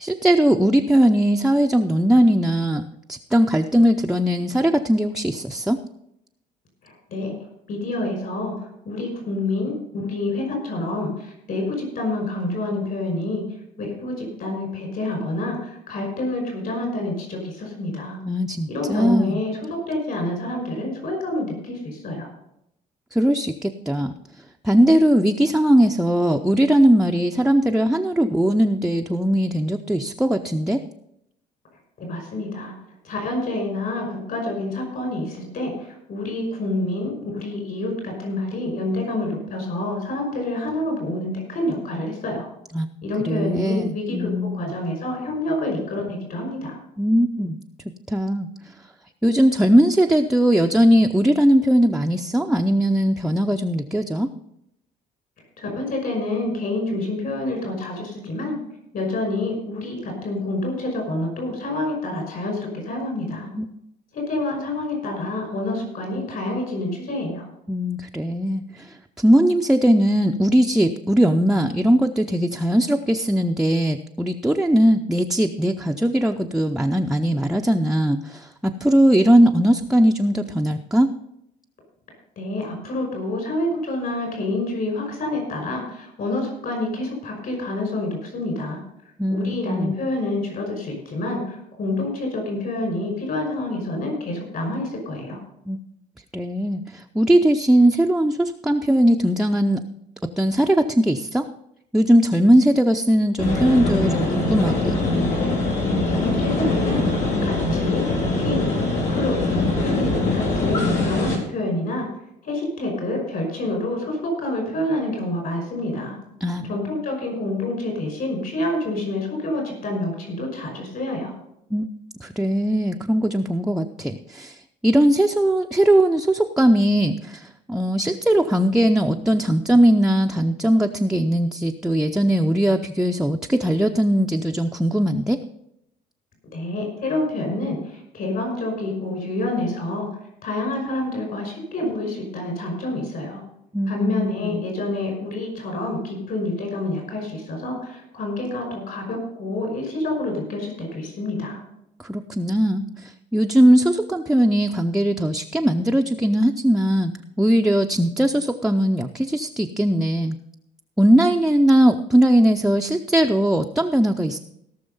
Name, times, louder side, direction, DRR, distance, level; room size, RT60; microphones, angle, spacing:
voice 1, 0.0-2.8 3.1-5.8 18.2-19.4 23.1-24.1 24.6-30.8 42.7-42.9 43.2-44.7 47.0-47.6 48.1-48.5 49.2-54.3 63.6-63.7 67.7-81.1 89.2-89.9 95.7-95.8 96.3-99.8 100.4-101.5 101.9-105.0 116.4-116.7 121.7-121.9 122.2-124.6 124.8-135.4 143.7-144.6 152.0-157.1 157.4-160.4 161.0-164.4, right 1 dB, 5° right, 3 dB, 0.6 m, -19 dB
voice 2, 6.8-7.3 7.7-9.8 10.1-13.4 13.8-18.2 18.7-22.3 32.0-32.7 33.0-42.5 43.0-46.8 55.6-58.6 58.9-63.5 64.1-67.5 82.4-88.8 89.3-95.4 106.0-108.0 108.4-108.7 109.1-109.4 109.8-112.1 112.4-116.2 116.7-121.3 136.5-140.1 140.4-143.4 143.9-151.6, left 2 dB, 55° left, 2 dB, 5.6 m, -27 dB
sound 1, 103.4-111.4, left 2 dB, 85° left, 4.1 m, -22 dB
17.0 x 6.3 x 5.5 m, 0.78 s
cardioid pair, 110°, 17 cm